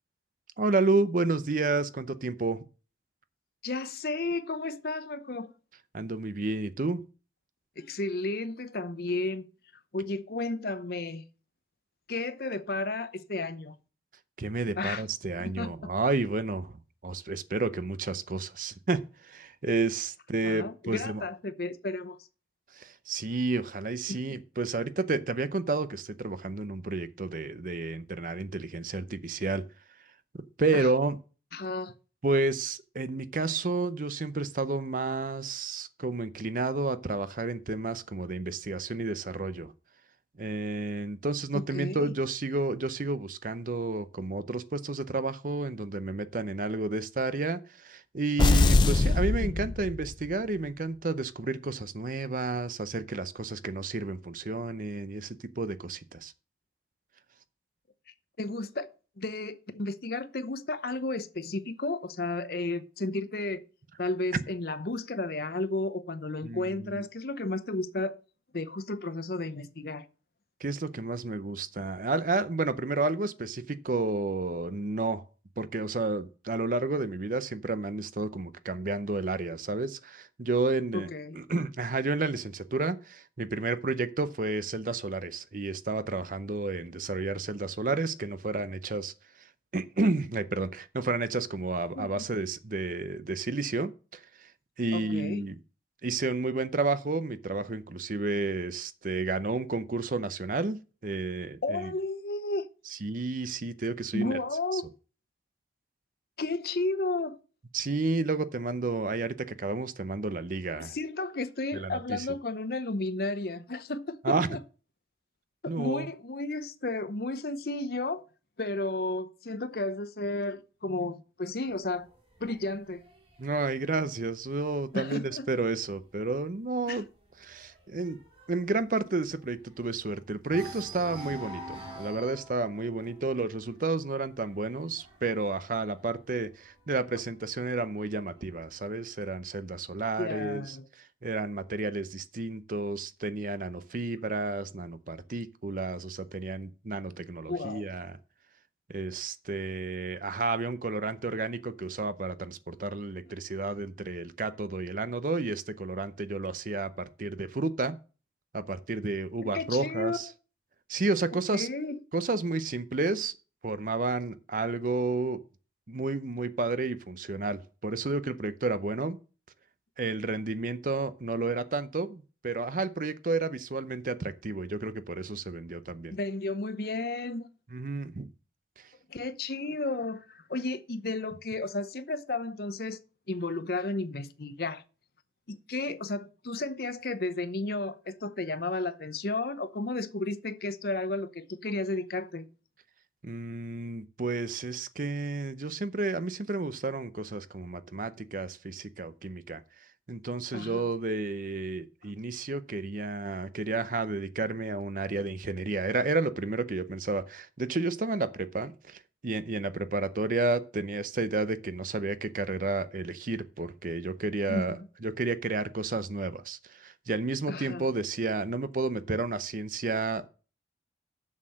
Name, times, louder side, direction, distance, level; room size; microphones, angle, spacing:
voice 1, 0.6-2.6 5.9-7.0 14.4-16.7 17.0-21.2 22.7-29.6 30.3-31.2 32.2-39.7 40.4-56.3 66.4-67.0 70.6-75.2 75.6-81.1 81.3-89.1 89.7-94.5 94.8-95.6 96.0-100.8 101.0-101.9 102.9-104.4 104.7-104.8 107.7-110.9 111.7-112.2 114.2-114.5 115.7-116.1 123.4-127.1 127.4-128.2 128.5-140.8 141.2-148.2 148.9-158.0 158.5-160.3 160.9-161.7 162.1-163.3 163.6-165.4 165.9-169.2 170.0-176.1 177.7-178.3 178.8-178.9 193.2-199.6 200.1-214.8 215.0-220.3, right 3 dB, 50° right, 0.6 m, -31 dB
voice 2, 3.6-5.5 7.8-9.4 9.9-11.2 12.1-13.7 14.8-15.0 15.4-15.7 20.4-22.2 24.1-24.4 30.7-30.9 31.5-31.9 41.5-42.1 49.4-49.7 58.4-58.9 59.2-63.6 64.0-68.1 68.5-70.1 80.9-81.4 91.9-92.1 94.9-95.4 101.6-102.7 104.1-104.9 106.4-107.4 110.8-114.6 115.6-118.2 118.6-122.1 122.4-123.0 124.9-125.5 126.9-127.0 140.2-140.9 147.5-147.8 159.4-160.2 161.5-162.0 176.1-177.5 179.1-183.0 183.3-184.8 185.5-192.5 200.5-200.9 214.5-214.8 217.5-217.8, left 2 dB, 60° left, 0.8 m, -33 dB
sound 1, 48.4-50.3, left 2 dB, 25° left, 0.3 m, -23 dB
sound 2, 121.7-125.3 125.7-126.1 126.3-126.4 126.8-130.1 130.4-137.0 137.9-138.9, right 1 dB, 35° right, 2.8 m, -47 dB
7.3 x 6.5 x 6.3 m
head